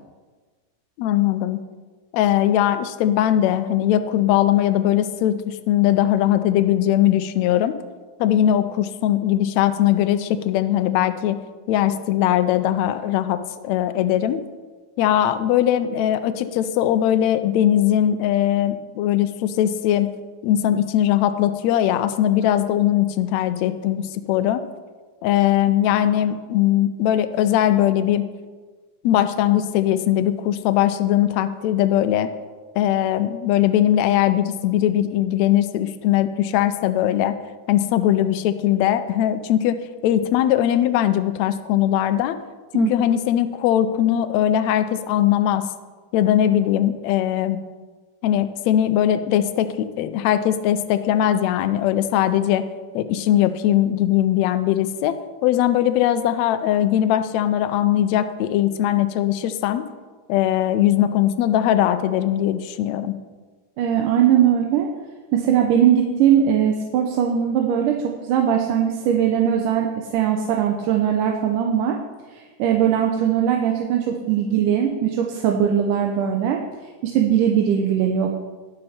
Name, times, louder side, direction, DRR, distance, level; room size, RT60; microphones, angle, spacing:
voice 1, 1.0-1.6 2.1-7.7 8.2-11.4 11.7-14.4 15.0-20.1 20.4-24.6 25.2-28.3 29.0-32.3 32.8-37.3 37.7-39.8 40.0-42.4 42.7-45.6 46.1-47.6 48.2-52.6 52.9-55.2 55.4-59.9 60.3-63.1, left 11 dB, 80° left, 11 dB, 1.7 m, -20 dB
voice 2, 42.7-43.2 63.8-64.9 65.3-68.0 68.2-72.0 72.3-76.6 77.0-78.3, right 9 dB, 85° right, 2 dB, 2.4 m, -20 dB
19.5 x 6.6 x 4.3 m, 1.4 s
omnidirectional pair, 3.6 m